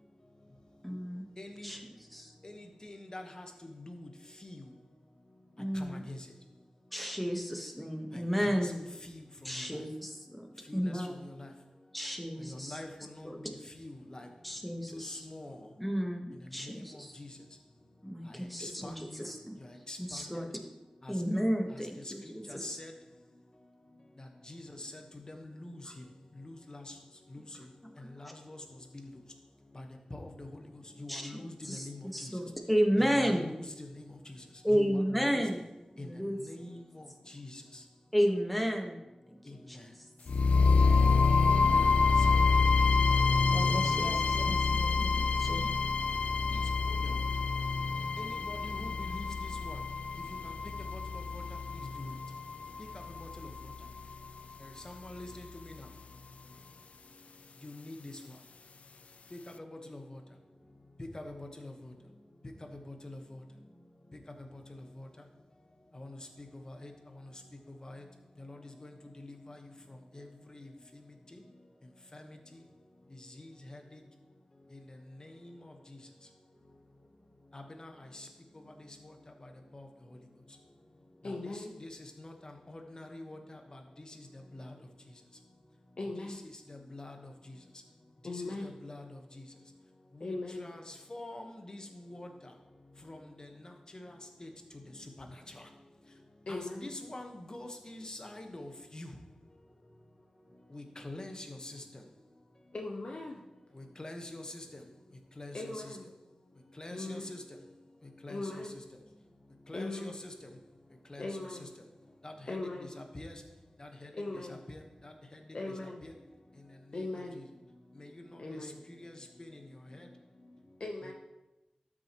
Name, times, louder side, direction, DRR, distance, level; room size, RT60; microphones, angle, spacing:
voice 1, 0.8-1.2 1.6-1.8 2.1-2.3 5.6-6.0 6.9-8.7 9.4-10.4 10.7-11.2 11.9-12.8 13.2-13.4 14.4-15.2 15.8-17.1 18.0-19.5 20.0-20.6 21.1-22.8 28.0-28.1 31.1-33.5 34.6-35.6 36.0-36.7 38.1-39.0 39.3-39.8 40.5-41.2 41.6-42.4 43.1-45.7, equal, 5° left, 3 dB, 1.3 m, -33 dB
voice 2, 1.4-1.7 2.4-4.1 4.4-4.6 5.7-6.2 8.1-9.2 10.7-11.0 11.3-11.5 12.4-14.3 14.9-15.6 16.6-16.8 17.2-17.3 18.6-19.3 19.9-20.2 21.0-21.1 22.5-22.9 24.5-25.0 25.3-25.8 26.4-26.8 28.2-28.6 29.7-29.8 30.1-30.6 31.0-32.1 33.0-34.0 34.7-35.4 36.5-37.1 37.3-37.6 41.7-41.9 43.7-43.8 46.5-46.6 47.0-47.2 48.2-49.8 50.4-50.5 50.9-51.4 51.7-52.0 53.4-53.5 54.8-55.8 57.6-58.1 59.9-60.0 61.1-61.7 62.9-63.2 65.0-65.1 65.9-66.2 66.7-66.9 67.8-68.0 68.4-68.9 69.2-69.5 70.1-70.7 72.1-72.2 73.4-73.8 75.2-75.3 77.5-78.3 79.7-79.8 81.2-81.3 81.8-81.9 82.2-84.1 84.5-84.7 86.2-86.3 86.7-87.2 88.2-89.2 90.2-90.3 90.6-92.3 93.0-93.5 93.9-94.1 94.4-94.5 96.5-99.1 100.7-101.8 103.8-104.6 105.4-105.7 106.8-107.4 108.2-108.4 109.7-110.3 111.1-111.3 112.2-112.6 112.9-113.3 113.8-114.1 114.7-114.8 115.0-115.1 116.0-116.1 116.9-117.1 118.0-118.4 119.0-119.1 119.4-119.5 120.0-120.1, left 2 dB, 35° left, 4 dB, 1.2 m, -45 dB
Realizing the Realization, 40.3-54.3, left 4 dB, 85° left, 0.3 m, -27 dB
voice 3, 44.0-44.9 47.7-48.1 81.2-81.8 86.0-86.4 88.2-88.8 90.2-90.7 96.5-96.9 102.7-103.4 105.5-106.1 106.9-107.3 108.3-108.8 109.7-110.2 111.2-111.7 112.5-112.9 114.1-114.6 115.5-116.0 116.9-117.4 118.4-118.8 120.8-121.1, left 2 dB, 65° left, 0 dB, 0.9 m, -39 dB
12.5 x 6.3 x 3.0 m, 1.0 s
wide cardioid pair, 70°, 2 cm